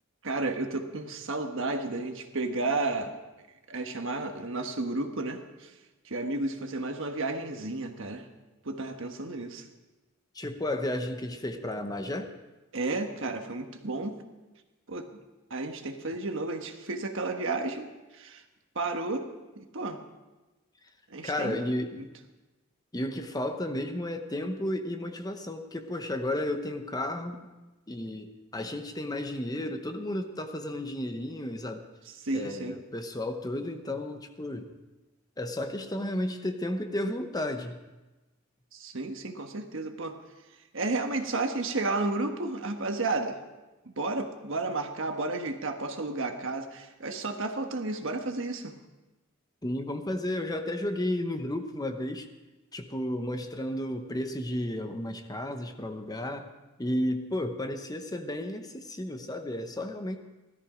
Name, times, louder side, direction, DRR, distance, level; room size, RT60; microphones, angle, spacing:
voice 1, 0.2-3.1 3.7-5.7 6.0-8.3 8.6-9.6 12.7-14.2 14.9-15.1 15.5-18.4 18.7-19.3 19.6-20.0 21.1-21.6 22.0-22.1 32.2-32.8 38.7-40.2 40.7-43.4 43.8-48.8, right 2 dB, 65° right, 5 dB, 1.4 m, -32 dB
voice 2, 10.3-12.3 21.2-22.0 22.9-27.5 27.9-31.8 32.3-34.7 35.4-37.8 49.6-52.3 52.7-56.5 56.8-60.2, left 1 dB, 20° left, 6 dB, 0.9 m, -33 dB
17.0 x 13.5 x 5.0 m, 1.1 s
head